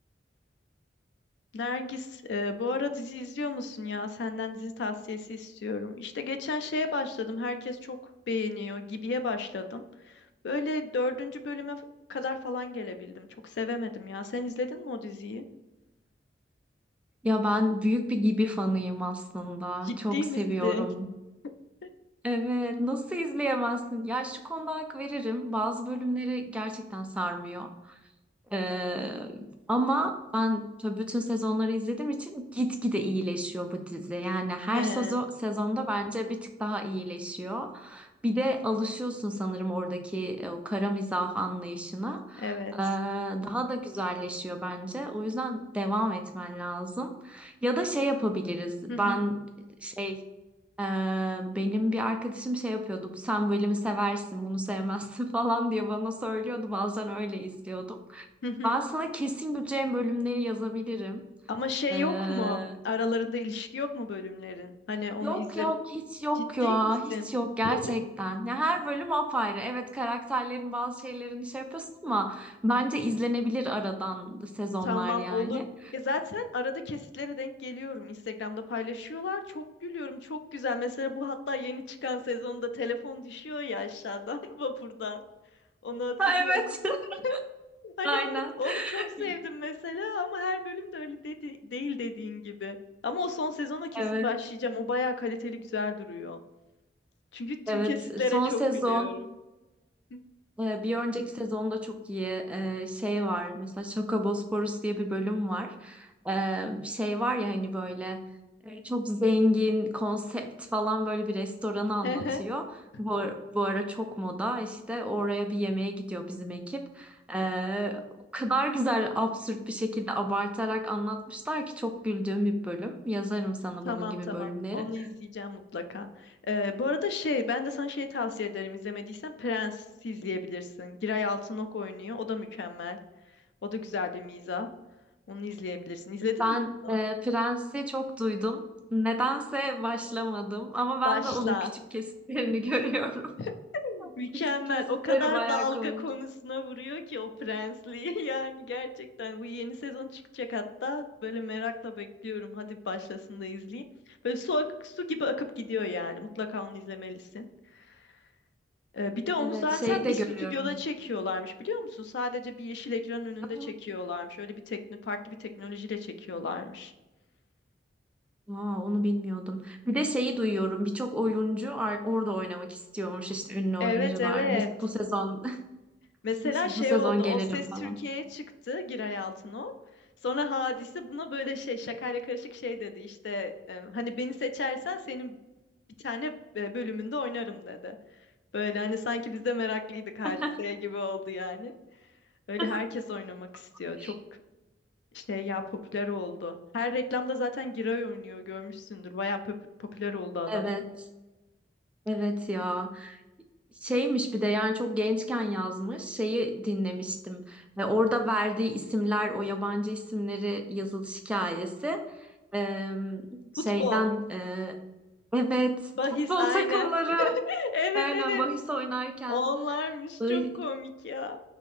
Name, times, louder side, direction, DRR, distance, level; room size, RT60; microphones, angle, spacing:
voice 1, 1.5-8.0 8.3-11.8 12.1-15.4 19.8-20.9 21.8-21.9 34.7-35.2 42.4-42.7 48.9-49.2 58.4-58.8 61.5-65.7 66.6-67.3 67.6-67.8 74.8-75.6 75.9-85.2 85.8-87.0 87.2-87.4 87.8-92.8 93.0-96.4 97.3-98.6 98.9-99.3 100.1-100.2 112.0-112.4 123.8-133.0 133.6-134.7 135.3-136.6 136.8-137.0 141.0-141.7 143.4-153.8 154.2-157.5 157.7-158.0 158.9-166.9 173.8-174.7 176.2-179.7 180.2-185.4 186.0-188.0 188.5-191.7 192.5-194.1 195.1-200.6 213.6-214.0 216.0-216.9 217.2-218.4 219.3-221.4, left 3 dB, 70° left, 9 dB, 0.4 m, -33 dB
voice 2, 17.2-21.1 22.2-27.9 28.5-49.4 49.8-50.2 50.8-58.3 58.6-61.2 61.9-62.7 65.2-75.6 86.2-87.0 88.0-89.4 93.9-94.3 97.7-99.1 100.6-108.2 108.6-112.7 113.0-118.0 118.3-124.8 136.4-138.6 138.9-141.6 141.9-143.3 144.7-144.8 145.1-146.0 159.4-160.7 163.5-163.7 168.5-175.6 176.4-177.9 190.2-190.5 194.0-194.1 200.5-200.8 202.1-203.2 203.8-212.0 212.5-214.8 215.3-215.9 216.3-217.3 217.9-219.4 220.2-220.5, equal, 5° right, 4 dB, 0.3 m, -30 dB
3.4 x 2.7 x 4.3 m, 1.0 s
head